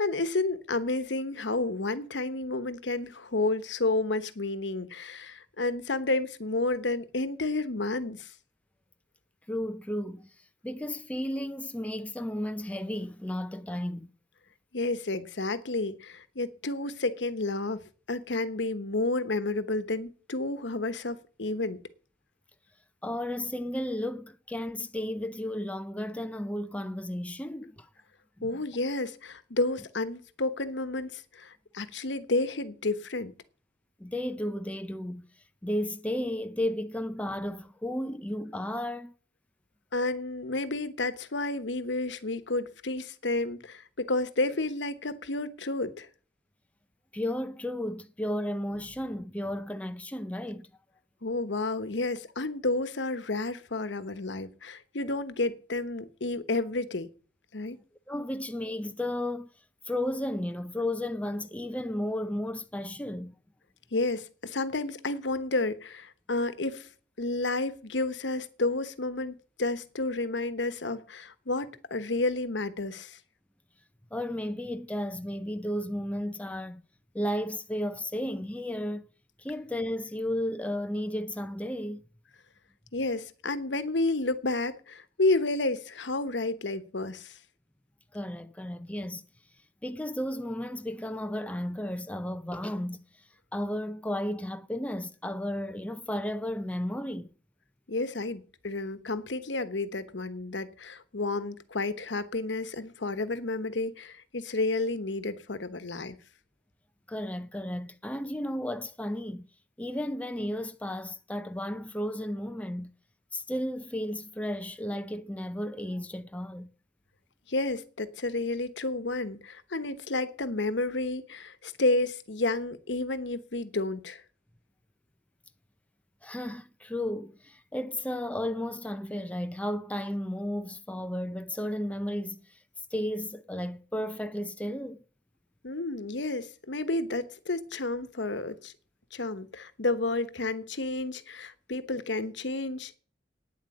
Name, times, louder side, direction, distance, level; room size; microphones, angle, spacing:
voice 1, 0.0-8.3 14.7-17.8 18.1-21.8 28.4-33.3 39.9-46.1 51.2-57.1 57.5-57.8 63.9-66.9 67.2-73.2 82.9-87.3 97.9-106.2 117.5-124.2 135.6-138.7 139.1-143.0, left 2 dB, 85° left, 1.1 m, -31 dB
voice 2, 9.5-10.3 10.6-14.1 23.0-27.9 28.4-28.6 34.0-35.3 35.6-39.1 47.1-50.7 57.7-59.5 59.8-63.3 74.1-76.8 77.1-79.1 79.4-82.0 88.1-89.2 89.8-93.0 93.5-97.3 107.1-109.5 109.8-112.9 113.3-116.7 126.2-132.6 132.9-135.0, left 1 dB, 10° left, 0.5 m, -33 dB
9.5 x 7.7 x 8.5 m
head